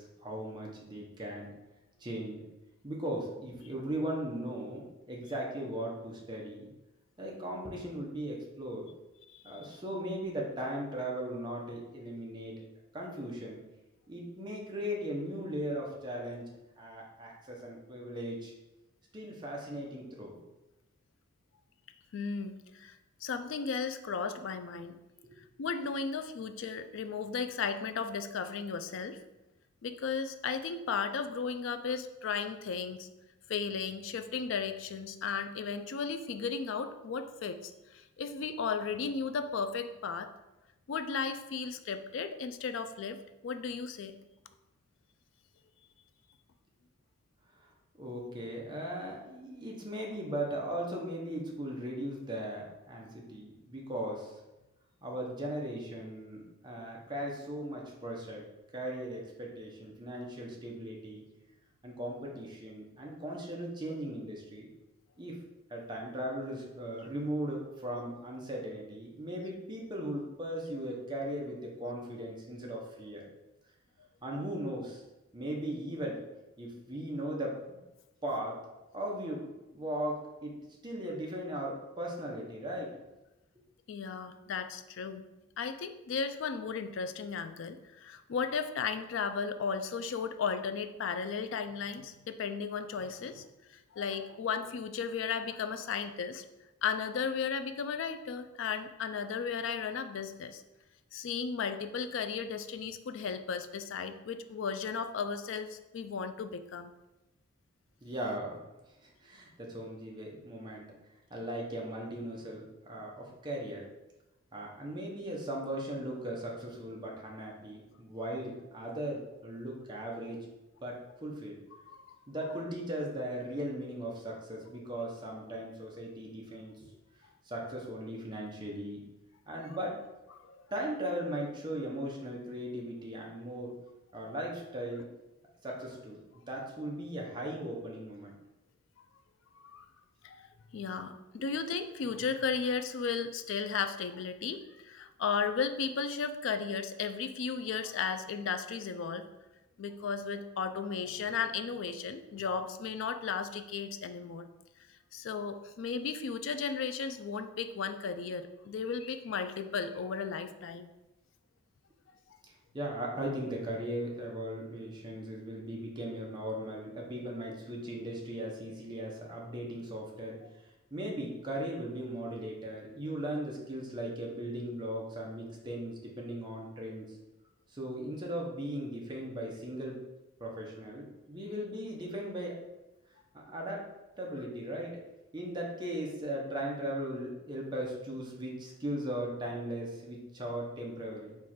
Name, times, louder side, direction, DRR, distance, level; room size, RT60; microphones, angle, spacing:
voice 1, 0.0-1.5 2.0-2.4 2.8-6.7 7.2-8.9 9.4-12.6 12.9-13.6 14.1-16.5 16.8-18.5 19.1-20.4 47.6-47.7 48.0-54.3 55.0-58.4 58.7-61.2 61.8-64.7 65.2-65.4 65.7-73.2 74.2-75.0 75.3-76.2 76.6-77.6 78.2-78.6 78.9-80.5 80.8-82.9 108.0-108.6 109.0-110.8 111.3-113.8 114.5-120.5 120.8-121.6 122.3-126.9 127.4-129.0 129.5-130.0 130.7-133.8 134.1-135.1 135.6-138.3 162.7-170.4 170.9-177.2 177.7-180.0 180.4-182.6 183.3-183.8 184.2-185.0 185.3-191.4, right 1 dB, 20° right, -2 dB, 0.7 m, -38 dB
voice 2, 9.3-9.7 22.1-24.9 25.4-29.2 29.8-33.1 33.5-40.3 40.9-43.2 43.4-44.1 83.9-85.2 85.6-96.4 96.8-100.6 101.1-106.9 121.9-122.2 130.4-130.7 139.6-139.9 140.2-140.5 140.7-149.3 149.8-154.5 155.1-160.9, left 6 dB, 65° left, 9 dB, 0.3 m, -35 dB
4.5 x 2.5 x 4.2 m, 1.0 s
head